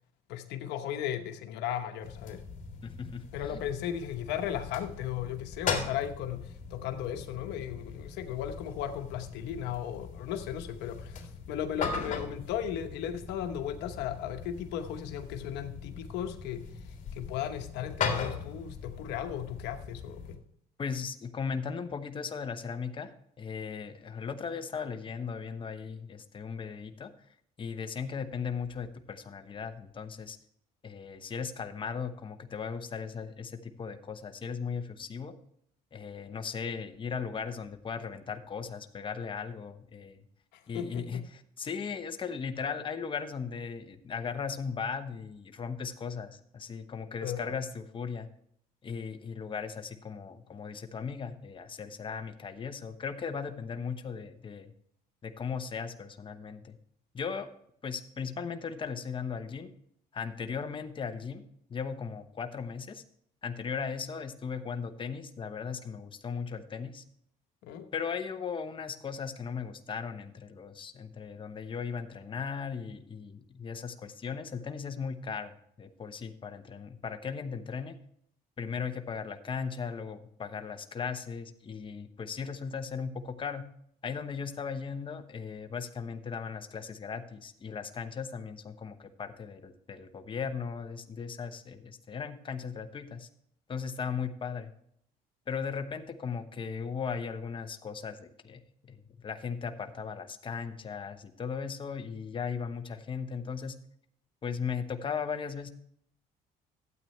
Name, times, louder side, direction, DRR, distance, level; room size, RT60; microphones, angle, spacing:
voice 1, 0.3-2.4 3.3-20.4 40.5-41.2 47.2-47.6 67.6-67.9, left 10 dB, 90° left, 6 dB, 1.0 m, -36 dB
sound 1, 2.0-20.4, left 5 dB, 50° left, 3.2 m, -39 dB
voice 2, 2.8-3.2 3.5-3.6 20.8-27.1 27.6-30.4 30.8-35.3 35.9-40.2 40.7-48.3 48.8-54.7 55.2-56.8 57.1-57.5 57.8-59.7 60.1-61.4 61.7-63.0 63.4-67.0 67.9-78.0 78.6-83.7 84.0-93.3 93.7-94.7 95.5-103.8 104.4-105.7, left 6 dB, 30° left, 8 dB, 0.9 m, -37 dB
12.5 x 8.5 x 3.2 m, 0.68 s
cardioid pair, 110°, 17 cm